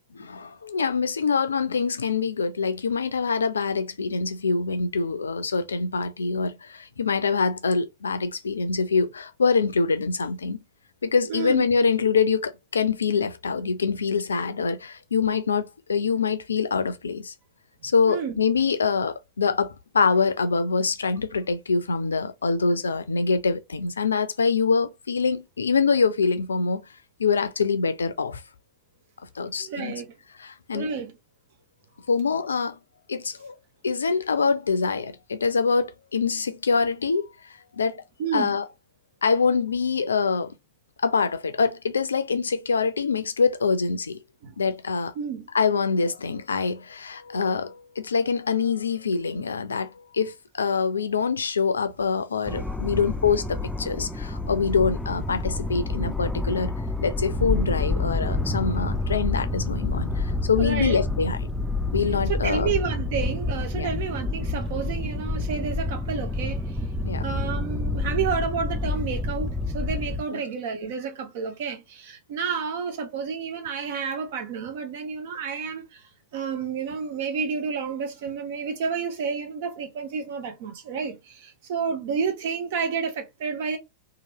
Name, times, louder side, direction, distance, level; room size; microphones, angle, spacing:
voice 1, 0.1-10.6 11.0-17.3 17.8-26.9 27.2-28.4 29.4-30.0 30.4-30.9 32.1-32.8 33.1-33.5 33.8-38.0 38.3-38.6 39.2-40.5 41.0-44.2 44.6-45.1 45.5-56.7 57.0-61.4 61.9-62.7 63.7-63.9 67.0-67.3 70.3-70.4, left 5 dB, 70° left, 0.4 m, -25 dB
voice 2, 11.3-11.7 18.0-18.4 29.6-30.1 30.7-31.1 38.2-38.6 44.4-44.5 45.2-45.5 60.5-61.0 62.3-66.9 67.2-76.0 76.3-83.8, right 6 dB, 50° right, 0.6 m, -30 dB
sound 1, 52.5-70.2, left 2 dB, ahead, 0.4 m, -28 dB
2.9 x 2.4 x 2.9 m
figure-of-eight pair, 90°, 0 cm